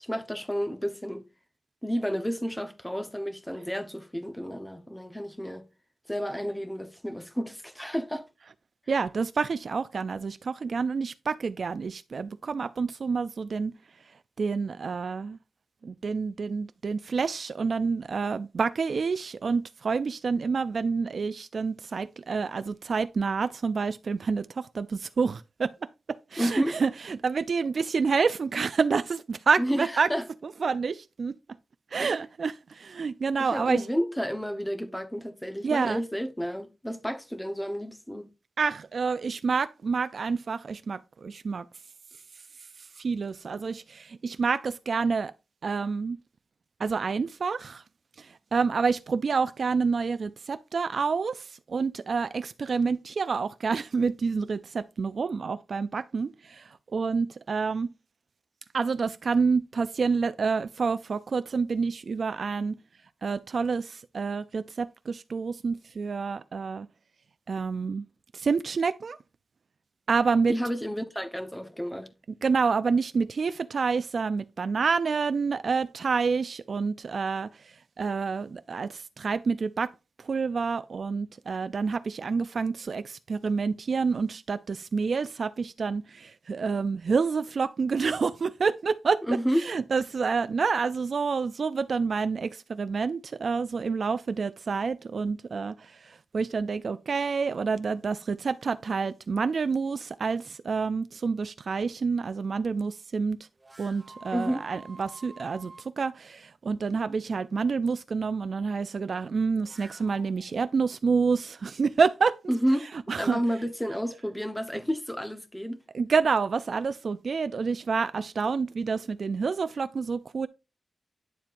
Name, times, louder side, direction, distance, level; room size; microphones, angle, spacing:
voice 1, 0.0-1.2 1.8-5.7 6.1-8.3 26.4-26.8 29.6-30.2 32.0-32.1 33.4-38.3 70.5-72.1 89.3-89.7 104.3-104.6 112.5-112.9 113.2-115.8, equal, 5° left, 0.9 m, -30 dB
voice 2, 8.9-13.7 14.1-15.4 15.8-25.7 26.1-30.1 30.4-31.3 31.9-33.9 35.6-36.0 38.6-41.7 42.6-45.3 45.6-46.2 46.8-47.8 48.2-57.9 58.7-62.8 63.2-66.9 67.5-68.0 68.3-69.2 70.1-70.5 72.4-79.9 80.2-103.5 103.8-112.4 113.1-113.4 115.9-120.5, right 5 dB, 60° right, 0.3 m, -28 dB
sound 1, 103.6-105.9 109.4-111.1, right 2 dB, 20° right, 1.4 m, -50 dB
9.2 x 7.3 x 2.5 m
wide cardioid pair, 115°, 0 cm